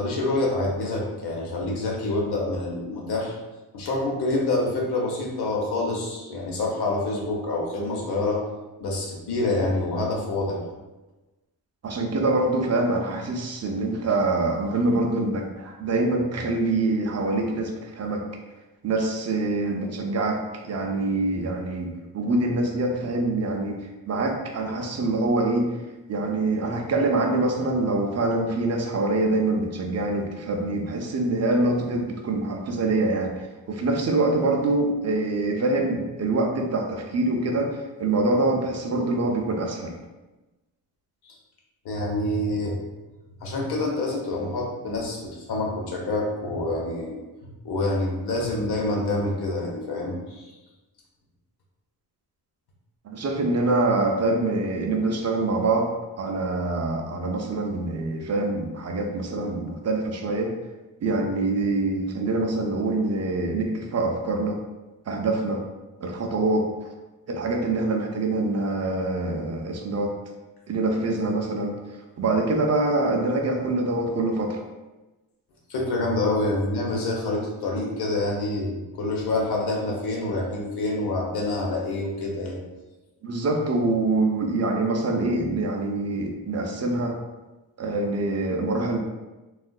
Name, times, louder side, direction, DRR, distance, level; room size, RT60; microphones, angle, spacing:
voice 1, 0.0-3.4 3.7-8.4 8.8-10.6 41.2-41.3 41.8-42.7 43.4-50.5 75.7-82.6, left 2 dB, 80° left, -2 dB, 0.9 m, -27 dB
voice 2, 11.8-18.2 18.8-25.7 26.1-40.0 53.0-60.6 61.0-64.6 65.1-65.6 66.0-66.7 67.3-70.1 70.7-74.6 83.2-87.2 87.8-89.0, right 2 dB, 45° right, 2 dB, 0.4 m, -25 dB
3.6 x 2.4 x 2.2 m, 1.1 s
cardioid pair, 105°, 39 cm